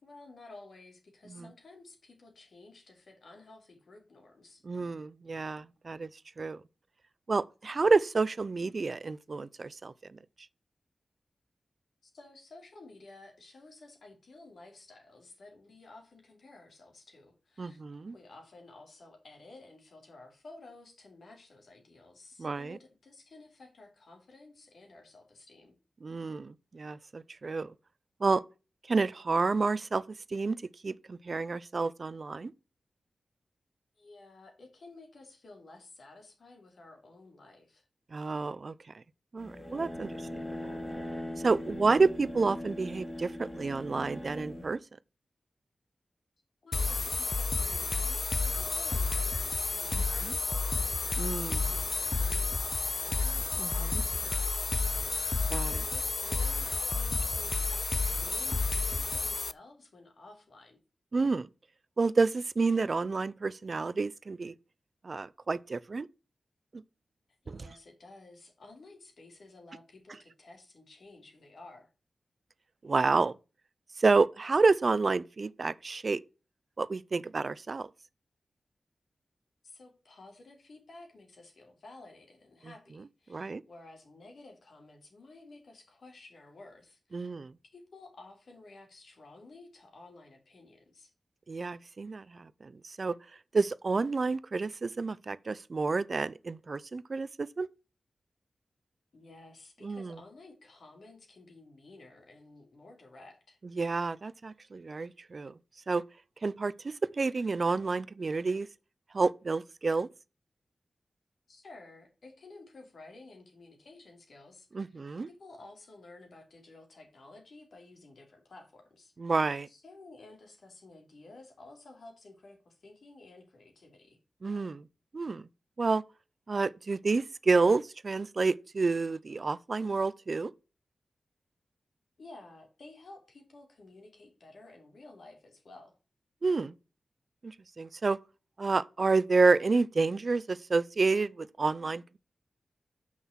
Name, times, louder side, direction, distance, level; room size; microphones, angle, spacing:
voice 1, 0.0-4.6 12.0-17.8 18.1-25.8 34.0-37.8 46.6-55.4 55.7-60.8 67.4-71.9 79.6-87.3 87.7-91.1 99.1-103.6 111.5-115.0 115.3-119.1 119.6-124.2 132.2-136.0, left 2 dB, 75° left, 2.9 m, -53 dB
voice 2, 4.7-6.1 6.4-6.6 7.3-9.9 17.6-18.1 22.4-22.8 26.0-27.7 28.2-28.4 28.9-30.0 30.3-30.6 30.8-32.5 38.1-38.7 39.3-40.2 40.7-40.8 41.4-44.8 49.9-50.0 51.2-51.6 53.6-53.7 55.5-55.8 61.1-61.5 62.0-64.5 65.0-66.1 67.5-67.6 72.8-73.3 74.0-76.2 76.8-77.9 83.3-83.6 87.1-87.5 91.5-92.7 93.0-93.2 93.5-97.7 99.8-100.1 103.8-105.5 105.9-106.0 106.4-108.7 109.1-110.1 114.7-115.3 119.2-119.7 124.4-124.8 125.1-125.4 125.8-126.0 126.5-130.5 136.4-136.7 137.4-138.2 138.6-142.2, right 4 dB, 60° right, 0.5 m, -29 dB
sound 1, 39.4-44.7, left 1 dB, 15° left, 2.8 m, -40 dB
sound 2, 46.7-59.5, left 4 dB, 55° left, 0.4 m, -31 dB
6.2 x 5.6 x 7.2 m
cardioid pair, 45°, 0 cm